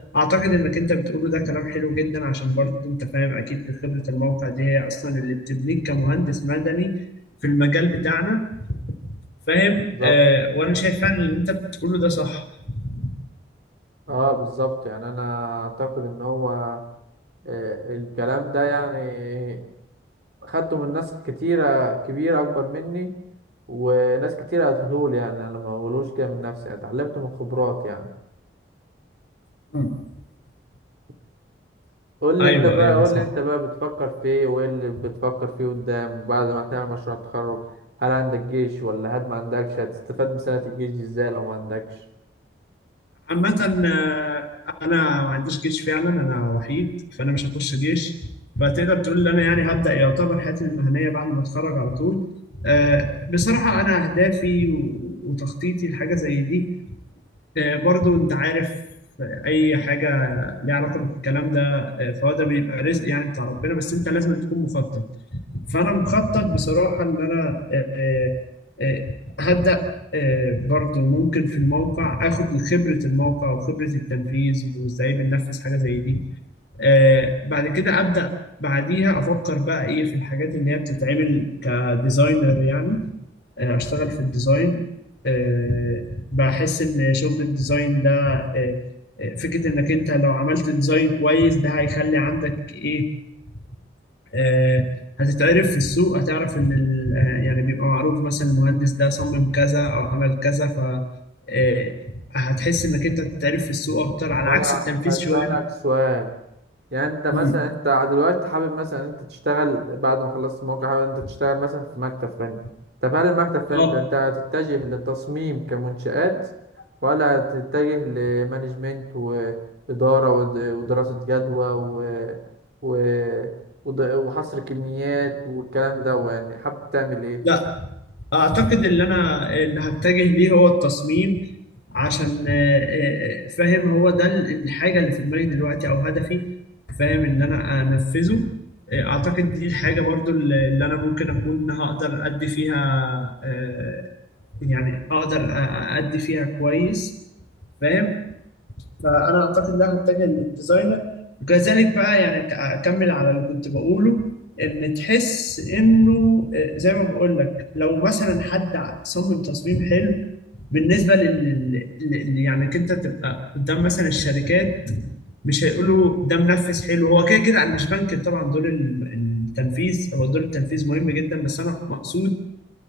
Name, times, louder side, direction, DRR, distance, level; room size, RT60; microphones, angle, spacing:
voice 1, 0.1-6.9 7.4-8.8 9.5-12.4 12.8-13.1 29.7-29.9 32.4-33.0 43.3-44.5 44.8-46.9 47.2-48.1 48.6-52.2 52.6-56.7 57.6-58.7 59.2-65.0 65.7-68.3 68.8-69.0 69.4-69.8 70.1-76.2 76.8-78.3 78.6-83.0 83.6-84.8 85.2-88.8 89.2-93.1 94.3-94.8 95.2-101.0 101.5-101.9 102.3-105.6 107.3-107.5 113.7-113.9 127.4-127.6 128.3-131.4 131.9-136.4 137.0-138.5 138.9-144.0 144.6-147.1 147.8-148.1 149.0-151.1 151.4-154.2 154.6-160.2 160.7-165.1 165.4-172.3, left 1 dB, 70° left, 6 dB, 3.5 m, -21 dB
voice 2, 14.1-16.8 17.4-19.6 20.4-23.1 23.7-28.1 32.2-37.6 38.0-41.8 104.5-106.3 106.9-109.2 109.4-112.6 113.0-116.4 117.0-119.6 119.9-122.4 122.8-123.5 123.8-127.4, right 1 dB, 60° right, 7 dB, 3.3 m, -23 dB
28.0 x 14.5 x 9.3 m, 0.81 s
head